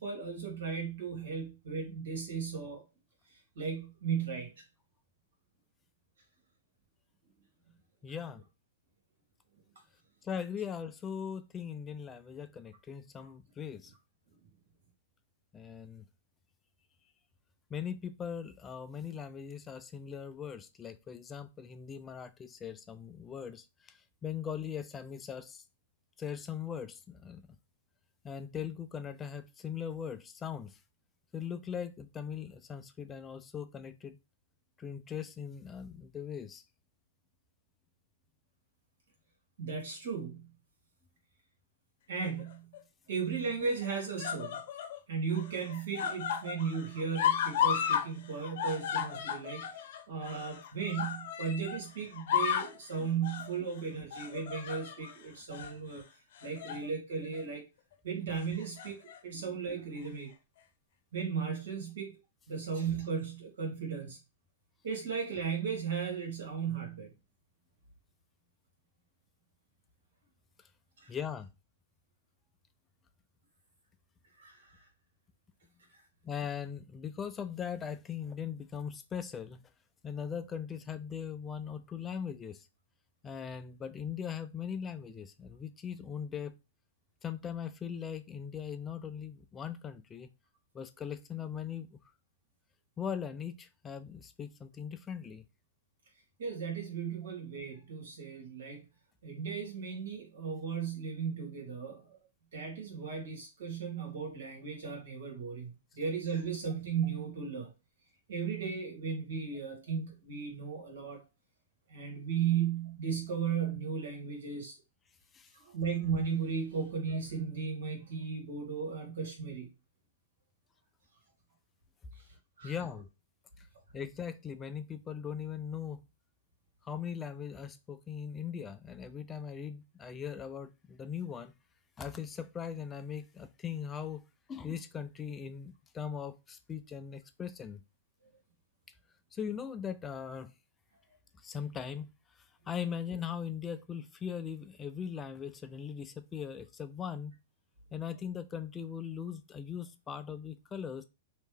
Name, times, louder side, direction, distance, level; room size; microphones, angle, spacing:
voice 1, 0.0-2.8 3.3-4.5 39.6-40.5 42.1-42.8 43.1-44.6 45.1-56.0 56.4-57.6 58.0-60.3 61.1-62.2 62.5-64.2 64.8-67.1 71.0-71.1 74.4-74.9 75.9-76.0 96.4-98.8 99.2-102.2 102.5-107.7 108.3-111.2 111.9-114.8 115.5-119.7 122.1-122.2 122.6-122.7, right 6 dB, 75° right, 2.0 m, -36 dB
voice 2, 8.0-8.4 10.2-13.9 15.5-16.1 17.7-25.6 26.2-27.4 28.2-30.8 31.3-34.2 34.8-36.6 53.0-53.1 59.3-59.4 71.1-71.5 76.2-79.6 80.0-82.7 83.2-86.5 87.2-90.3 90.7-92.0 93.0-95.4 115.3-115.5 122.6-123.1 123.6-123.7 123.9-126.0 126.8-131.5 132.0-134.2 134.5-137.8 139.3-140.5 141.4-147.4 147.9-151.1, left 7 dB, 20° left, 0.3 m, -40 dB
sound 1, 42.2-42.8 43.7-45.0 45.3-48.1 48.3-51.8 52.1-52.8 53.2-53.5 54.1-55.1 55.5-55.7 56.4-56.9 57.2-57.4 58.5-59.2 60.1-60.2, left 9 dB, 60° left, 0.7 m, -34 dB
3.1 x 2.8 x 3.4 m
hypercardioid pair, 135°, 0 cm